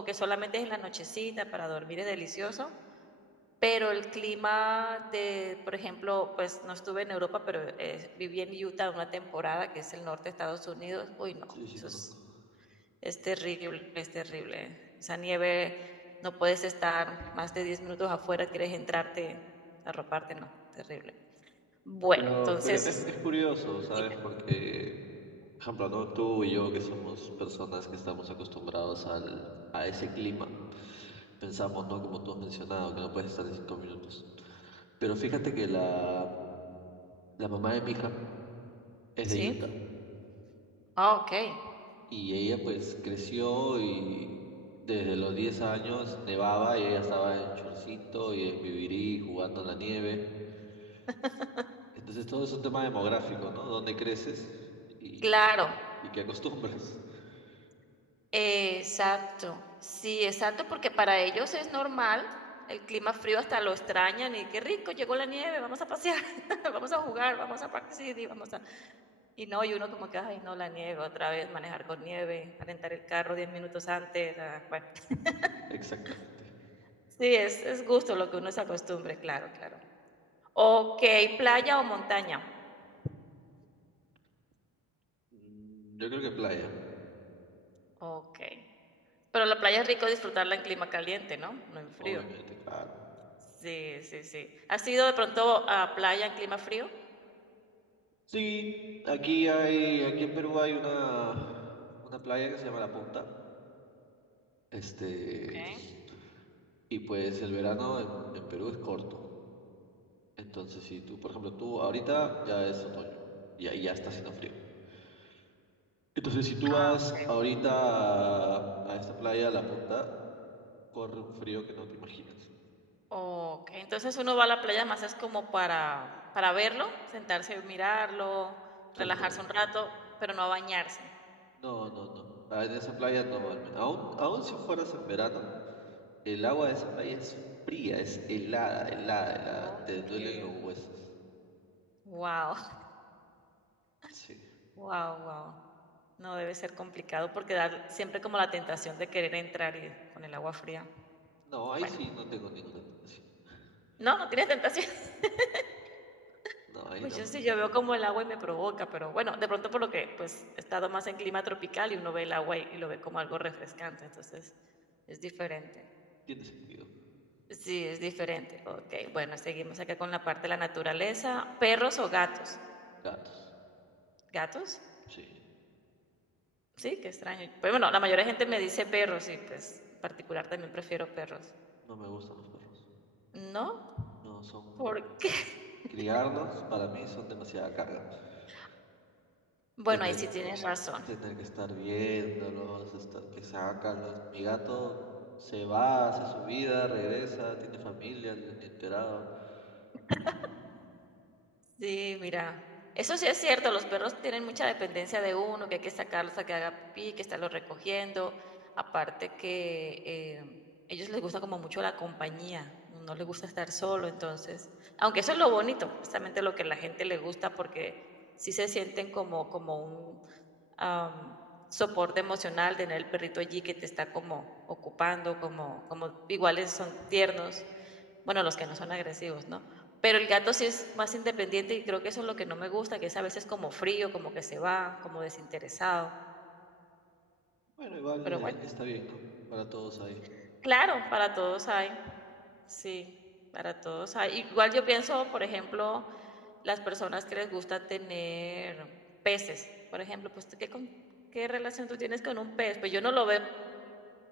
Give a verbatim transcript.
que solamente es en la nochecita, para dormir es delicioso, pero el clima de, por ejemplo, pues no estuve en Europa, pero eh, viví en Utah una temporada, que es el norte de Estados Unidos. Uy, no, sí, sí, eso es, es terrible, es terrible. Esa nieve, no puedes estar más de diez minutos afuera, quieres entrarte, arroparte, no, terrible. Bueno, pero, entonces... Pero es, es curioso, ¿sabes? Porque, por ejemplo, ¿no? Tú y yo, que somos personas que estamos acostumbrados al, a ese clima, pensamos, ¿no? Como tú has mencionado, que no puedes estar en cinco minutos. Pero fíjate que la, la mamá de mi hija es de ¿Sí? Utah. Ah, ok. Y ella pues creció y desde los diez años nevaba y ella estaba en chorcito y en vivirí jugando en la nieve. Entonces todo es un tema demográfico, ¿no? ¿Dónde creces? Y, claro. Y qué acostumbras. Exacto. Sí, exacto, porque para ellos es normal, el clima frío hasta lo extrañan y qué rico, llegó la nieve, vamos a pasear, vamos a jugar, vamos a Park City, vamos a... Y no, y uno como que, ay, no, la nieve, otra vez, manejar con nieve, calentar el carro diez minutos antes, ah, bueno. Exactamente. Sí, es, es gusto lo que uno se acostumbre, claro, claro. Ok, ¿playa o montaña? Yo creo que playa. Ok. Pero la playa es rico disfrutarla en clima caliente, ¿no? No en frío. Obviamente, claro. Sí, sí, sí. ¿Has ido de pronto a playa en clima frío? Sí, aquí hay, aquí en Perú hay una, una playa que se llama La Punta. Este, okay. Y pues el verano en, en Perú es corto. Entonces, si tú, por ejemplo, tú ahorita ya es otoño y ahí ya está haciendo frío. Entonces, si tú vas okay. ahorita a, a esta playa, a La Punta, corre un frío que no te imaginas. Ok, entonces uno va a la playa más es como para, para verlo, sentarse y mirarlo, relajarse un rato, pero no a bañarse. No, no, no. En esa playa no. Aún, aún si fueras en verano, el agua de esa playa es fría, es helada, helada, helada. Okay. Te duelen los huesos. Wow. Sí. Wow, wow. No, debe ser complicado porque da siempre como la tentación de querer entrar y, con el agua fría. No, ahí bueno. sí no tengo ninguna tentación. No, no tienes tentación. No, ahí pues no. Yo sí, yo veo como el agua y me provoca, pero bueno, de pronto por lo que pues he estado más en clima tropical y uno ve el agua y, y lo ve como algo refrescante, entonces es diferente. Tiene sentido. Sí, es diferente. Ok, bueno, seguimos acá con la parte de la naturaleza. ¿Perros o gatos? Gatos. ¿Gatos? Sí. Sí, qué extraño. Pues bueno, la mayoría de gente me dice perros y pues en particular también prefiero perros. No me gustan los perros. ¿No? No, son... ¿Por qué? Criarlos para mí son demasiada carga. Bueno, tener, ahí sí tienes razón. Tener que estar viéndolos, estar que sacarlos. Mi gato se va, hace su vida, regresa, tiene familia, ni enterado. Sí, mira. Eso sí es cierto, los perros tienen mucha dependencia de uno, que hay que sacarlos a que haga pipí, que estarlos recogiendo. Aparte que eh, ellos les gusta como mucho la compañía, no les gusta estar solo, entonces, aunque eso es lo bonito, justamente lo que a la gente le gusta, porque sí se sienten como, como un um, soporte emocional, tener el perrito allí que te está como ocupando, como, como iguales son tiernos, bueno, los que no son agresivos, ¿no? Pero el gato sí es más independiente y creo que eso es lo que no me gusta, que es a veces como frío, como que se va, como desinteresado. Bueno, igual Pero bueno. está bien, ¿no? Para todos hay. Claro, para todos hay. Sí, para todos hay. Igual yo pienso, por ejemplo, las personas que les gusta tener peces. Por ejemplo, pues ¿qué, ¿qué relación tú tienes con un pez? Pues yo no lo veo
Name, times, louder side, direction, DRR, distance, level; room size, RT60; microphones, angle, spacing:
voice 1, 0.0-2.7 3.6-11.4 11.8-12.1 13.0-15.9 16.2-19.4 19.8-20.5 20.9-21.0 21.9-22.9 39.3-39.6 41.0-41.6 51.2-51.7 55.2-55.8 58.3-62.3 62.7-68.9 69.4-74.8 75.2-75.5 76.1-76.2 77.2-79.7 80.6-82.4 88.0-88.6 89.3-92.3 93.6-96.9 105.5-105.8 116.7-117.2 123.1-126.1 126.3-128.5 128.9-129.9 130.2-131.0 139.5-139.8 140.1-140.5 142.1-142.7 144.0-144.1 144.8-145.5 146.2-150.9 151.8-151.9 154.0-155.6 156.4-156.5 157.0-160.4 160.7-164.4 165.1-165.7 167.6-172.6 174.3-174.8 176.8-179.7 180.3-181.4 183.3-183.8 184.8-185.6 188.5-188.7 189.8-191.1 200.1-200.4 201.8-202.6 203.0-208.3 208.8-210.6 210.9-214.6 215.0-217.9 218.4-220.4 220.8-221.3 221.7-224.4 224.8-228.0 228.3-229.6 230.0-236.1 238.2-238.6 240.6-242.0 242.7-243.1 243.5-246.0 246.6-248.9 249.2-249.6 249.9-250.3 250.7-250.9 251.3-253.4, right 1 dB, ahead, 10 dB, 0.9 m, -32 dB
voice 2, 11.5-12.0 22.2-24.9 25.6-29.5 29.7-36.3 37.4-38.1 39.2-39.5 42.1-44.4 44.8-50.2 50.8-51.0 52.0-54.6 55.0-55.2 56.1-57.6 75.8-76.5 85.3-86.7 92.0-92.9 98.3-98.7 99.0-101.7 102.0-103.2 104.7-106.3 106.9-109.0 110.4-113.1 113.6-114.5 114.9-115.3 116.2-120.1 120.9-122.2 129.0-129.3 131.6-135.4 136.2-137.4 137.7-141.1 144.1-144.4 151.5-153.2 153.5-153.7 156.7-157.3 166.3-166.9 173.0-173.5 175.1-175.4 181.8-182.7 184.2-184.9 185.9-188.8 189.9-190.2 191.1-195.0 195.4-199.7 213.2-213.3 237.8-239.2 239.5-240.2, right 3 dB, 55° right, -3 dB, 3.3 m, -34 dB
24.0 x 19.0 x 8.4 m, 2.7 s
cardioid pair, 70°, 48 cm